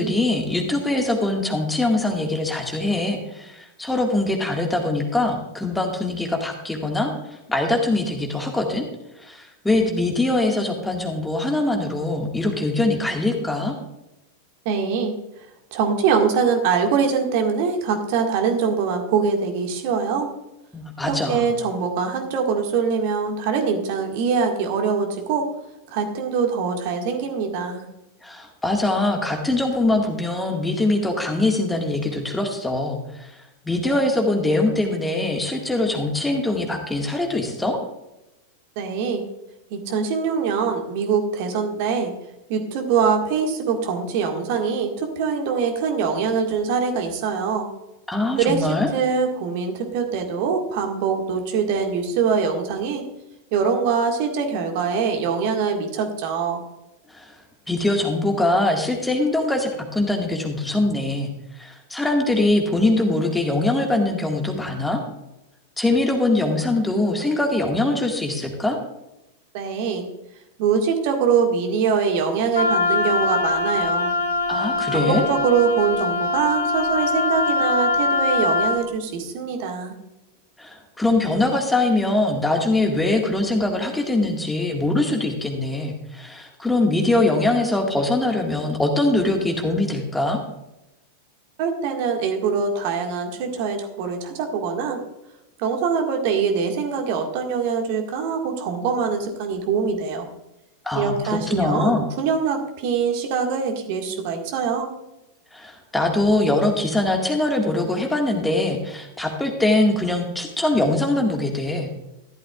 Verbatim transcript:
들이 유튜브에서 본 정치 영상 얘기를 자주 해. 서로 본 게 다르다 보니까 금방 분위기가 바뀌거나 말다툼이 되기도 하거든. 왜 미디어에서 접한 정보 하나만으로 이렇게 의견이 갈릴까? 네. 정치 영상은 알고리즘 때문에 각자 다른 정보만 보게 되기 쉬워요. 맞아. 이렇게 정보가 한쪽으로 쏠리면 다른 입장을 이해하기 어려워지고 갈등도 더 잘 생깁니다. 맞아. 같은 정보만 보면 믿음이 더 강해진다는 얘기도 들었어. 미디어에서 본 내용 때문에 실제로 정치 행동이 바뀐 사례도 있어? 네. 이천십육 년 미국 대선 때 유튜브와 페이스북 정치 영상이 투표 행동에 큰 영향을 준 사례가 있어요. 아, 정말? 브렉시트 국민 투표 때도 반복 노출된 뉴스와 영상이 여론과 실제 결과에 영향을 미쳤죠. 미디어 정보가 실제 행동까지 바꾼다는 게 좀 무섭네. 사람들이 본인도 모르게 영향을 받는 경우도 많아? 재미로 본 영상도 생각에 영향을 줄 수 있을까? 네. 무의식적으로 미디어에 영향을 받는 경우가 많아요. 아, 그래? 반복적으로 본 정보가 서서히 생각이나 태도에 영향을 줄 수 있습니다. 그런 변화가 쌓이면 나중에 왜 그런 생각을 하게 됐는지 모를 수도 있겠네. 그럼 미디어 영향에서 벗어나려면 어떤 노력이 도움이 될까? 할 때는 일부러 다양한 출처의 정보를 찾아보거나 영상을 볼 때 이게 내 생각에 어떤 영향을 줄까 하고 점검하는 습관이 도움이 돼요. 아, 이렇게 하시면 그렇구나. 균형 잡힌 시각을 기를 수가 있어요. 나도 여러 기사나 채널을 보려고 해봤는데 바쁠 땐 그냥 추천 영상만 보게 돼.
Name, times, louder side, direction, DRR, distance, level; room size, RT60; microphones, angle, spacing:
voice 1, 0.0-7.1 7.5-8.8 9.2-13.7 20.7-21.5 28.2-33.3 33.7-37.8 48.1-48.9 57.1-57.3 57.7-61.3 61.6-65.0 65.8-68.8 74.5-75.3 80.6-90.4 100.9-102.1 105.5-111.9, left 2 dB, 5° left, 2 dB, 1.9 m, -22 dB
voice 2, 14.7-15.1 15.7-20.3 21.0-25.5 25.9-27.9 38.8-39.2 39.7-42.1 42.5-47.7 48.4-53.0 53.5-56.6 69.5-70.1 70.6-74.1 74.9-79.9 91.6-95.0 95.6-100.3 100.9-104.9, right 6 dB, 50° right, 3 dB, 1.9 m, -23 dB
Wind instrument woodwind instrument, 72.6-78.8, left 3 dB, 75° left, 1.9 m, -22 dB
14.5 x 12.0 x 2.5 m, 0.92 s
figure-of-eight pair, 90°, 0 cm